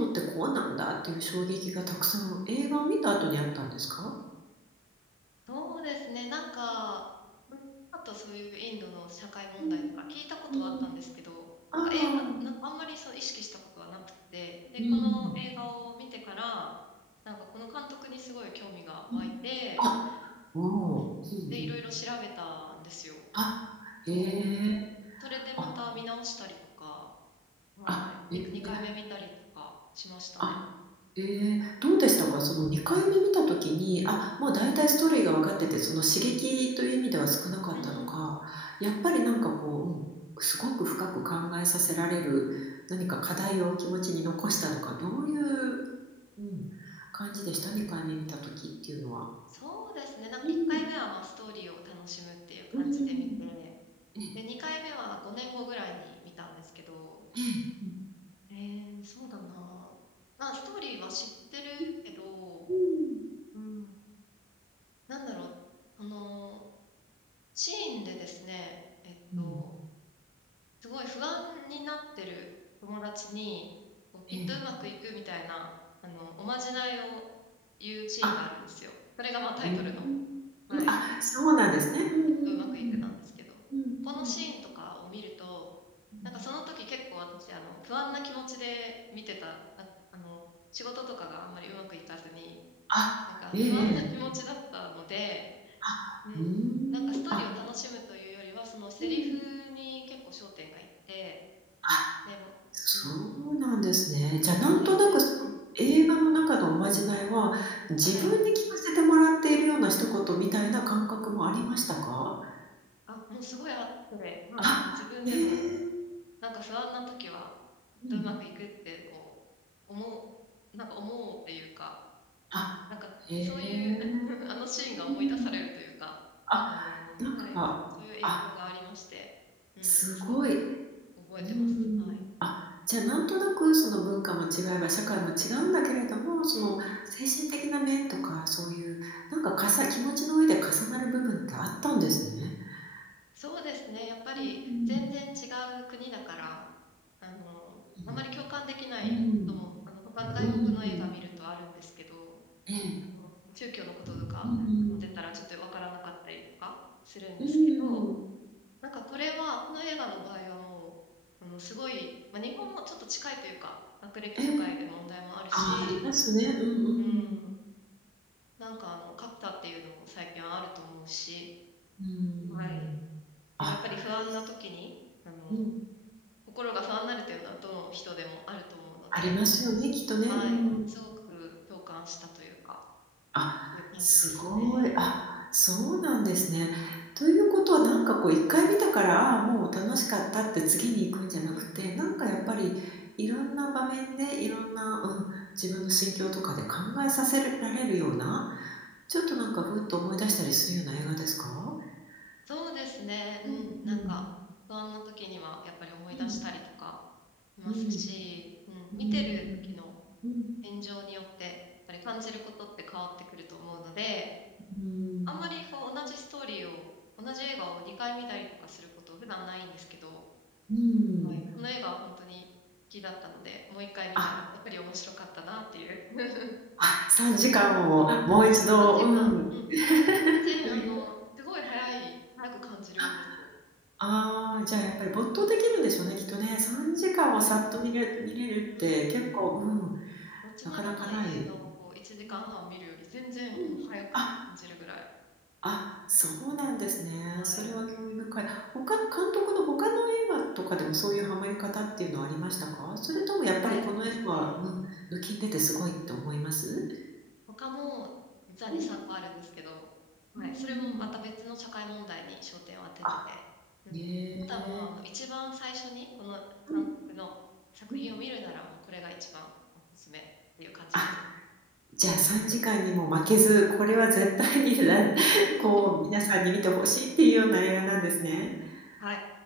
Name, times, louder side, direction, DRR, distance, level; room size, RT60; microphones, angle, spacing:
voice 1, 0.0-4.1 9.6-9.9 10.5-10.9 11.7-12.4 14.8-15.3 19.1-19.2 19.8-19.9 20.2-21.6 23.3-25.3 25.6-25.7 27.8-28.8 30.4-30.5 31.2-40.0 40.4-45.8 46.4-49.3 50.4-50.8 52.7-53.4 54.1-54.3 57.3-57.9 61.8-61.9 62.7-63.2 69.3-69.6 74.3-74.5 78.2-78.3 79.6-80.2 80.7-83.0 83.7-84.3 86.2-86.3 92.9-94.0 95.8-97.4 99.0-99.3 101.8-102.2 102.7-105.2 105.7-112.6 114.6-115.8 118.0-118.3 122.5-122.7 123.3-124.2 124.9-125.5 126.5-127.7 128.2-128.4 129.8-130.6 131.4-132.1 132.4-143.1 144.3-145.0 148.0-148.2 149.0-149.6 150.4-151.1 152.7-152.9 154.1-155.0 157.4-158.1 164.4-164.7 165.5-167.4 172.0-172.9 173.6-173.7 175.5-175.7 179.1-180.9 183.3-201.7 202.1-202.3 203.5-204.1 206.1-206.4 207.7-208.0 208.9-209.6 210.2-210.5 214.7-215.3 220.7-221.4 224.2-224.3 226.8-229.4 229.7-230.8 231.6-231.7 233.0-233.4 234.0-240.4 240.7-241.4 242.2-242.4 243.6-243.8 244.1-244.2 245.6-257.0 258.7-258.9 260.4-261.1 263.0-263.2 263.9-264.8 266.7-266.8 267.9-268.1 270.9-271.2 272.0-279.0, right 2 dB, 25° right, 1 dB, 0.4 m, -28 dB
voice 2, 5.5-7.0 7.5-7.6 8.1-11.5 11.7-12.1 12.4-13.5 13.8-14.0 14.3-16.7 17.3-19.8 21.0-21.1 21.5-23.3 24.1-24.6 25.2-27.1 27.8-30.5 37.7-38.2 47.3-47.4 49.5-50.4 50.7-53.7 54.3-57.2 58.5-59.9 60.4-62.7 63.5-63.9 65.1-65.5 66.0-66.6 67.5-68.8 69.0-69.7 70.8-72.5 72.8-73.7 74.1-75.7 76.0-77.2 77.8-78.9 79.2-80.1 80.7-80.9 82.5-83.6 84.0-85.7 86.2-89.6 90.1-90.4 90.7-92.6 93.4-95.8 96.2-96.5 96.9-101.4 102.3-102.5 102.9-103.1 104.7-105.2 105.4-105.6 108.1-108.3 111.1-111.3 113.1-113.9 114.1-115.6 116.4-117.5 118.1-119.3 119.9-120.2 120.7-121.9 122.5-123.1 123.4-126.1 126.7-127.6 128.0-129.3 129.8-130.7 131.2-132.2 136.5-137.0 143.3-146.6 147.2-149.1 149.5-152.4 153.0-154.5 154.8-156.7 157.1-158.1 158.8-160.9 161.4-163.7 164.1-166.0 167.0-167.5 168.6-171.5 172.5-172.9 173.6-174.9 175.2-175.7 176.6-179.3 180.2-180.6 180.9-182.8 183.7-185.0 191.5-191.7 202.5-204.2 204.7-206.9 207.6-209.9 210.6-211.6 211.9-214.3 215.3-216.8 217.2-220.2 221.2-222.5 222.9-224.4 224.7-226.5 227.7-228.1 228.8-229.7 230.2-233.5 234.5-234.6 237.3-237.5 238.7-239.0 240.4-244.2 244.6-245.0 247.3-247.7 250.8-250.9 253.6-253.8 254.3-254.6 257.6-258.1 258.6-259.9 260.3-263.4 263.9-264.0 264.5-266.4 266.7-267.3 267.7-269.5 270.0-270.3 270.6-271.1 275.4-275.9 277.9-278.0 279.0-279.2, left 4 dB, 85° left, 4 dB, 0.4 m, -40 dB
3.2 x 3.0 x 2.5 m, 1.1 s
head